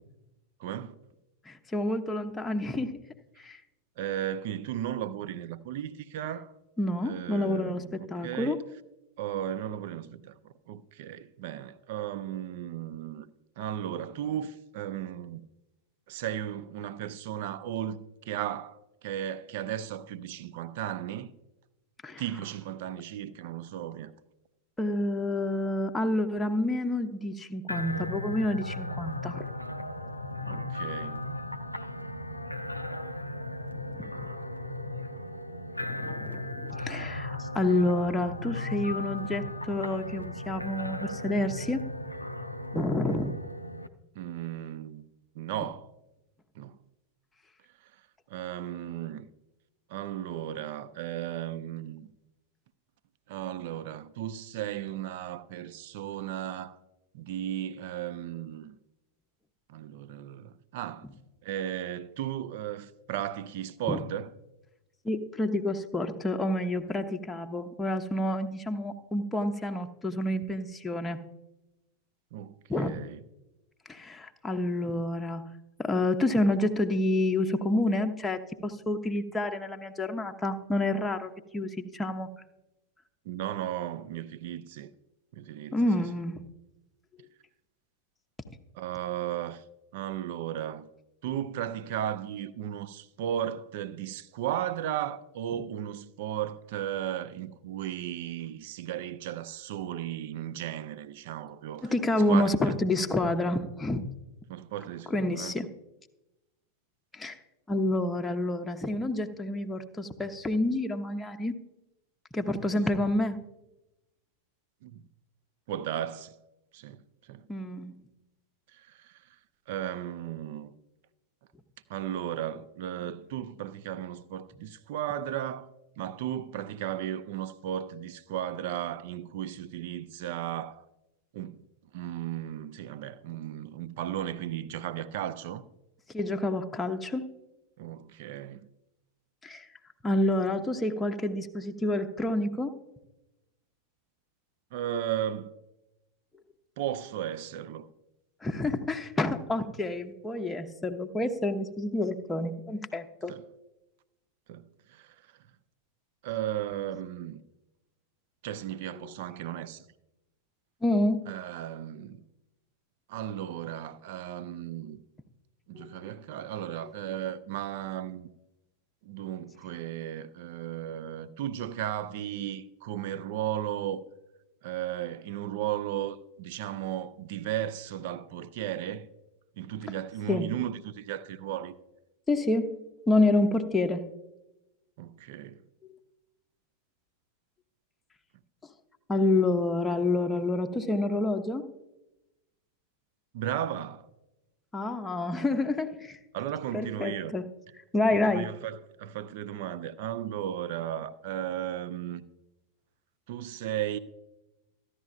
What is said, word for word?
Come? Siamo molto lontani. Eh, quindi tu non lavori nella politica, No, non lavoro nello eh, ok, spettacolo. Oh, e non lavori nello spettacolo, ok, bene. Um, allora, tu ehm, sei una persona ol- che ha, che, che adesso ha più di cinquanta anni? Tipo cinquanta anni circa, non lo so, via. Eh, allora, meno di cinquanta, poco meno di cinquanta. Ok. Allora, tu sei un oggetto che usiamo per sedersi? Mm, no, no. Ehm, allora, ehm, allora, tu sei una persona di... ehm, allora, allora. Ah, eh, tu eh, pratichi sport? Sì, pratico sport, o meglio, praticavo. Ora sono, diciamo, un po' anzianotto, sono in pensione. Ok. Allora, eh, tu sei un oggetto di uso comune? Cioè, ti posso utilizzare nella mia giornata? Non è raro che ti usi, diciamo. No, no, mi utilizzi, mi utilizzi, sì, sì. Mm. Uh, allora, tu praticavi uno sport di squadra o uno sport eh, in cui si gareggia da soli in genere, diciamo proprio Praticavo uno squadra, sport di squadra, uno sport di quindi squadra, sì. Allora, allora, sei un oggetto che mi porto spesso in giro, magari? Che porto sempre con me? eh? Può darsi, sì, sì. Mm. Ehm, allora, eh, tu praticavi uno sport di squadra, ma tu praticavi uno sport di squadra in cui si utilizza un, un- sì, vabbè, un, un pallone, quindi giocavi a calcio? Sì, giocavo a calcio. Ok. Allora, tu sei qualche dispositivo elettronico? Eh, posso esserlo. Ok, puoi esserlo, può essere un dispositivo elettronico, Sì, perfetto. sì. Ehm, cioè significa posso anche non esserlo. Mm. Ehm, allora, ehm, giocavi a calcio. Allora, eh, ma dunque, eh, tu giocavi come ruolo, eh, in un ruolo, diciamo, diverso dal portiere? In tutti gli altri- in uno Sì, di tutti gli altri ruoli? sì, sì, non ero un portiere. Ok. Allora, allora, allora, tu sei un orologio? Brava. Ah, Allora continuo io. perfetto. Vai, Continuo vai. io a, far- a farti le domande. Allora, ehm, tu sei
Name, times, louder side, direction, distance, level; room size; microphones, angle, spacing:
voice 1, 0.6-0.9 4.0-6.5 7.0-8.6 9.2-13.3 13.6-15.4 16.1-21.3 22.2-24.1 30.4-31.3 44.2-45.0 45.3-45.9 46.6-46.8 48.3-49.3 49.9-52.1 53.3-56.8 57.1-58.8 59.7-61.1 61.4-64.3 72.3-73.2 83.2-84.9 85.3-85.8 88.7-89.6 89.9-90.9 91.2-101.9 102.3-102.8 104.5-105.5 114.8-115.0 115.7-116.4 116.7-117.5 118.7-119.2 119.7-120.7 121.9-125.7 126.0-130.9 131.3-131.6 131.9-135.6 137.8-138.7 144.7-145.5 146.8-147.9 153.3-153.4 154.5-154.6 154.9-155.1 156.2-157.4 158.4-159.8 161.3-162.3 163.1-165.0 165.7-168.3 169.0-174.0 174.6-179.1 179.6-181.8 185.0-185.6 193.3-194.1 196.3-197.4 198.1-202.2 203.3-204.0, right 11 dB, 50° right, 0.5 m, -35 dB
voice 2, 1.5-3.0 3.4-3.6 6.8-8.6 22.0-22.2 24.8-29.5 33.9-34.1 35.9-41.8 42.7-43.4 63.9-64.0 65.0-71.2 72.7-73.0 73.9-75.5 75.8-82.3 85.7-86.4 101.8-104.0 105.1-105.7 107.1-107.4 107.7-111.5 112.3-113.4 117.5-117.9 136.1-137.3 139.4-139.7 140.0-142.7 148.4-153.3 160.8-161.3 165.8-165.9 180.3-180.5 182.3-184.1 189.1-191.7 194.7-196.2 196.7-197.5 197.9-198.5, left 1 dB, 10° left, 0.7 m, -28 dB
sound 1, 27.7-43.9, left 1 dB, 85° left, 0.4 m, -36 dB
14.5 x 11.0 x 2.5 m
figure-of-eight pair, 90°, 0 cm